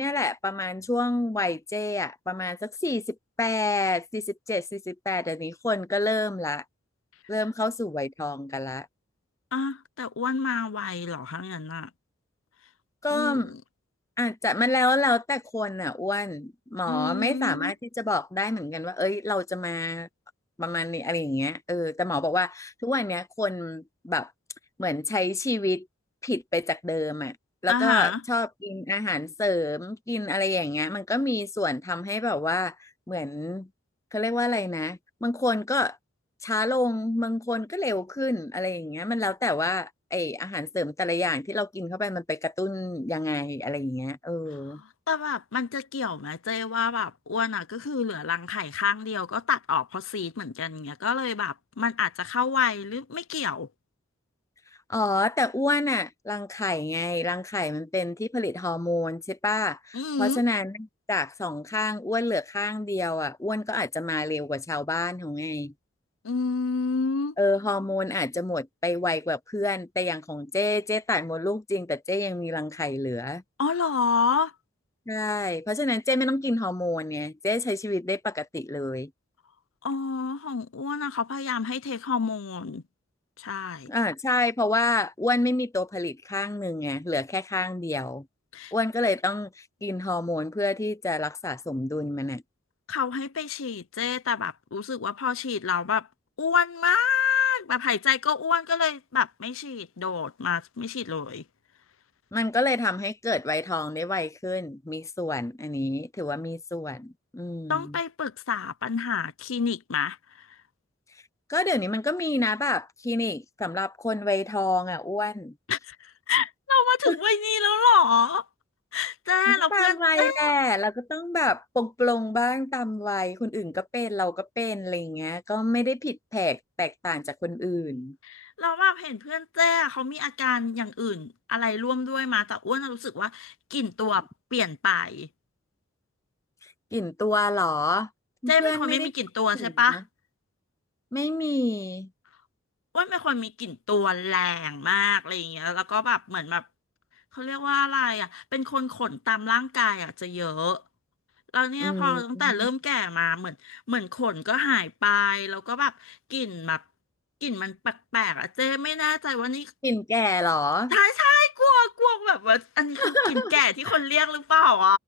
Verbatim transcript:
เนี่ยแหละประมาณช่วงวัยเจ้อะประมาณสักสี่สิบแปดสี่สิบเจ็ดสี่สิบแปดเดี๋ยวนี้คนก็เริ่มละเริ่มเข้าสู่วัยทองกันละอ่ะแต่อ้วนมาไวเหรอถ้างั้นอ่ะก็อืมอาจจะมันแล้วแล้วแต่คนอ่ะอ้วนหมออืไม่สามารถที่มจะบอกได้เหมือนกันว่าเอ้ยเราจะมาประมาณนี้อะไรอย่างเงี้ยเออแต่หมอบอกว่าทุกวันเนี้ยคนแบบเหมือนใช้ชีวิตผิดไปจากเดิมอ่ะแล้วก็อ่าฮะชอบกินอาหารเสริมกินอะไรอย่างเงี้ยมันก็มีส่วนทำให้แบบว่าเหมือนเขาเรียกว่าอะไรนะบางคนก็ช้าลงบางคนก็เร็วขึ้นอะไรอย่างเงี้ยมันแล้วแต่ว่าไออาหารเสริมแต่ละอย่างที่เรากินเข้าไปมันไปกระตุ้นยังไงอะไรอย่างเงี้ยเออแต่แบบมันจะเกี่ยวไหมเจ๊ว่าแบบอ้วนอ่ะก็คือเหลือรังไข่ข้างเดียวก็ตัดออกเพราะซีดเหมือนกันเงี้ยก็เลยแบบมันอาจจะเข้าวัยหรือไม่เกี่ยวอ๋อแต่อ้วนอะรังไข่ไงรังไข่มันเป็นที่ผลิตฮอร์โมนใช่ป่ะอืมเพราะฉะนั้นจากสองข้างอ้วนเหลือข้างเดียวอะอ้วนก็อาจจะมาเร็วกว่าชาวบ้านเขาไง อืมเออฮอร์โมนอาจจะหมดไปไวกว่าเพื่อนแต่อย่างของเจ้เจ้ตัดมดลูกจริงแต่เจ้ยังมีรังไข่เหลืออ๋อเหรอใช่เพราะฉะนั้นเจ้ไม่ต้องกินฮอร์โมนเนี่ยเจ้ใช้ชีวิตได้ปกติเลยอ๋อของอ้วนอะเขาพยายามให้เทคฮอร์โมนใช่อ่าใช่เพราะว่าอ้วนไม่มีตัวผลิตข้างหนึ่งไงเหลือแค่ข้างเดียวอ้วนก็เลยต้องกินฮอร์โมนเพื่อที่จะรักษาสมดุลมันเนี่ยเขาให้ไปฉีดเจ้แต่แบบรู้สึกว่าพอฉีดแล้วแบบอ้วนมากแบบหายใจก็อ้วนก็เลยแบบไม่ฉีดโดดมาไม่ฉีดเลยมันก็เลยทำให้เกิดวัยทองได้ไวขึ้นมีส่วนอันนี้ถือว่ามีส่วนอืม ต้องไปปรึกษาปัญหาคลินิกมะก็เดี๋ยวนี้มันก็มีนะแบบคลินิกสำหรับคนวัยทองอ่ะอ้วนเรามาถึงวัยนี้แล้วเหรอเจ้มันก็ตาเราเพื่อนมวัยแหละเราก็ต้องแบบปลงปลงบ้างตามวัยคนอื่นก็เป็นเราก็เป็นอะไรเงี้ยก็ไม่ได้ผิดแผกแตกต่างจากคนอื่นเราแบบเห็นเพื่อนเจ้เขามีอาการอย่างอื่นอะไรร่วมด้วยมาแต่อ้วนรู้สึกว่ากลิ่นตัวเปลี่ยนไปกลิ่นตัวเหรอเจ้เป็นคนเพื่อนไม่ได้ไม่มีกลิ่นตัวถึงใช่ปะ นะไม่มีอ้วนเป็นคนมีกลิ่นตัวแรงมากอะไรอย่างเงี้ยแล้วก็แบบเหมือนแบบเขาเรียกว่าอะไรอ่ะเป็นคนขนตามร่างกายอ่ะจะเยอะแล้วเนี่อืยพอตั้งแต่มเริ่มแก่มาเหมือนเหมือนขนก็หายไปแล้วก็แบบกลิ่นแบบกลิ่นมันแปลกๆอ่ะเจ๊ไม่แน่ใจว่านี่กลิ่นแก่เหรอ ใช่ใช่กลัวกลัวแบบว่าอันนี้คือกลิ่นแก่ที่คนเรียกหรือเปล่าอ่ะ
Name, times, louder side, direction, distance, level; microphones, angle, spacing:
voice 1, 0.0-6.6 7.3-8.9 13.0-13.5 14.2-20.1 20.6-24.3 24.8-25.9 26.2-27.3 27.6-33.7 34.1-36.0 36.4-44.8 54.9-65.7 67.4-73.4 75.1-79.1 83.9-88.3 88.7-92.4 102.3-108.0 111.5-115.5 117.1-117.2 119.5-128.2 136.6-138.1 138.4-139.1 139.6-140.0 141.1-142.1 151.8-152.7 159.8-161.0 163.0-163.5 163.9-164.0, left 2 dB, 15° left, 0.5 m, -28 dB
voice 2, 9.5-11.9 13.1-13.6 16.9-17.7 27.7-28.2 45.1-53.7 59.9-60.4 66.2-67.3 73.6-74.5 79.8-82.8 83.4-83.9 88.5-88.7 92.9-96.1 96.4-101.4 107.7-110.2 115.7-116.0 116.3-118.4 118.9-120.5 128.3-135.3 138.5-140.0 142.9-146.7 147.3-150.8 151.5-156.8 157.4-159.7 160.9-165.0, left 6 dB, 80° left, 0.7 m, -26 dB
head